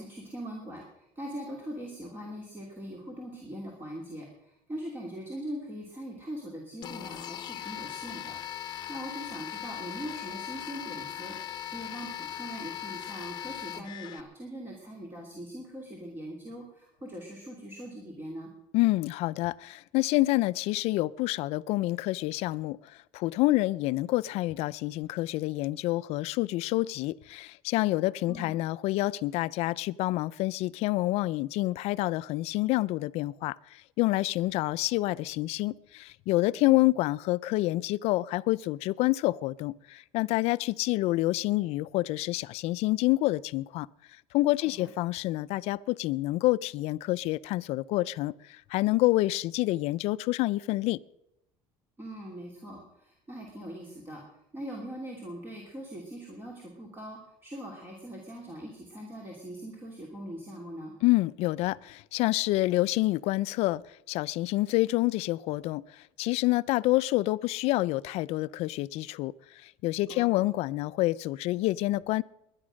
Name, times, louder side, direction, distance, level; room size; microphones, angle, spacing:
voice 1, 0.0-8.4 8.6-18.5 28.3-28.6 44.8-44.9 52.0-54.2 54.5-60.9 70.1-70.5, equal, 20° right, 2.9 m, -41 dB
sound 1, 6.8-14.2, left 11 dB, 35° left, 1.0 m, -39 dB
voice 2, 18.7-22.8 23.1-33.6 34.0-43.9 44.3-48.3 48.7-51.0 61.0-63.8 64.1-65.8 66.2-69.3 69.6-72.2, left 18 dB, 60° left, 0.5 m, -27 dB
20.0 x 10.5 x 6.4 m
cardioid pair, 145°, 12 cm